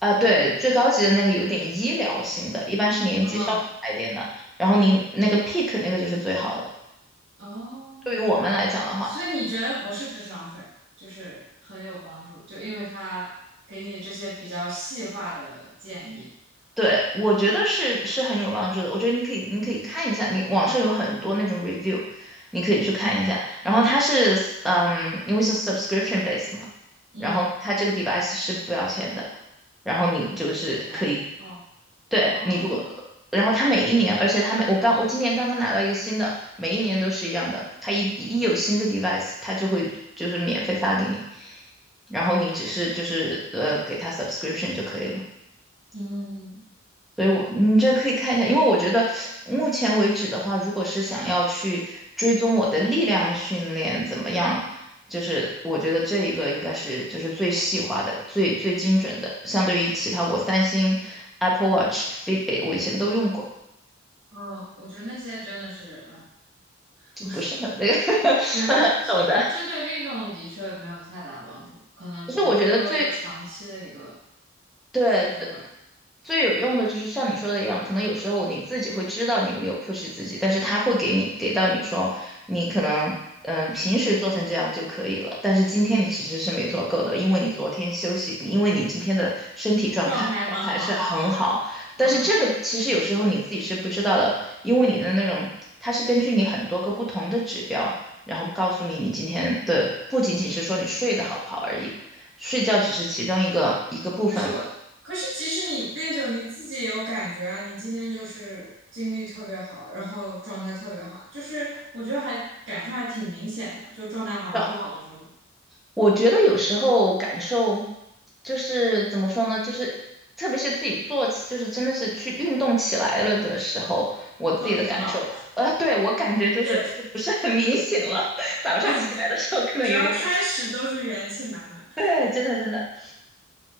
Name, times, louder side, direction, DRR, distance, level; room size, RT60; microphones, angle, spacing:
voice 1, 0.0-3.6 3.8-6.7 8.1-9.1 16.8-26.7 27.2-29.2 29.8-31.2 32.1-32.8 33.3-39.9 40.2-41.6 42.1-45.2 47.2-54.8 55.1-63.4 67.2-69.5 72.3-73.1 74.9-75.3 76.2-83.1 83.4-90.3 90.6-95.5 95.8-97.9 98.3-101.9 102.4-104.5 114.5-114.7 116.0-117.8 118.4-119.9 120.4-125.2 125.6-126.8 127.1-130.2 132.0-133.1, equal, ahead, -6 dB, 0.9 m, -24 dB
voice 2, 3.2-3.6 4.1-4.2 7.4-8.1 9.0-10.7 11.0-13.4 13.7-16.3 27.1-27.5 30.9-31.1 31.4-31.6 32.3-32.8 45.9-46.6 64.3-66.2 67.0-67.5 68.5-69.1 69.5-74.2 75.2-75.6 90.0-91.0 92.0-92.3 104.3-104.7 105.0-115.3 124.6-125.4 126.6-127.3 128.6-132.1, right 1 dB, 65° right, -8 dB, 1.4 m, -33 dB
5.0 x 3.6 x 2.4 m, 0.80 s
head